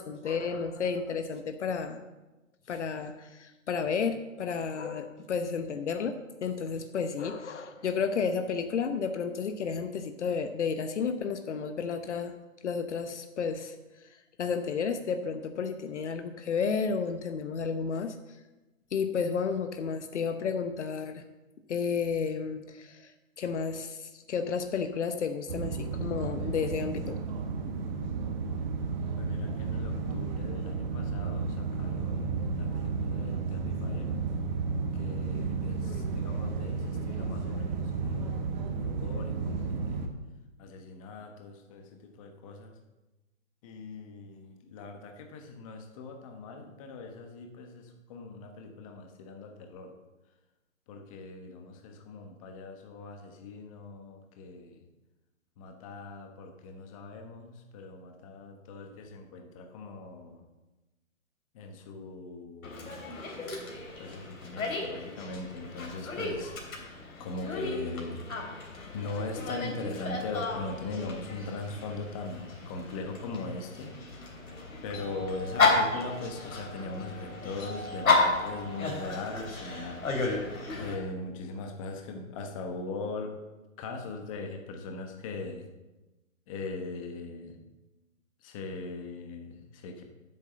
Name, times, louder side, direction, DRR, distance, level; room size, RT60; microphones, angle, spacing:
voice 1, 0.0-2.0 2.7-12.3 12.6-13.8 14.4-18.2 18.9-21.2 21.7-23.1 23.4-27.2, left 5 dB, 55° left, 8 dB, 0.9 m, -32 dB
sound 1, 25.5-40.1, right 4 dB, 35° right, 1.2 m, -32 dB
voice 2, 29.2-34.1 34.9-40.0 40.6-42.8 43.6-49.9 50.9-54.9 55.6-60.4 61.5-62.9 64.0-66.5 67.2-68.2 68.9-73.9 74.8-80.1 80.7-83.3 83.8-85.7 86.5-87.6 88.4-90.0, left 3 dB, 25° left, 4 dB, 1.1 m, -40 dB
Dog, 62.6-80.9, left 3 dB, 80° left, 3.4 m, -33 dB
8.0 x 7.6 x 6.9 m, 1.1 s
hypercardioid pair, 155°, 41 cm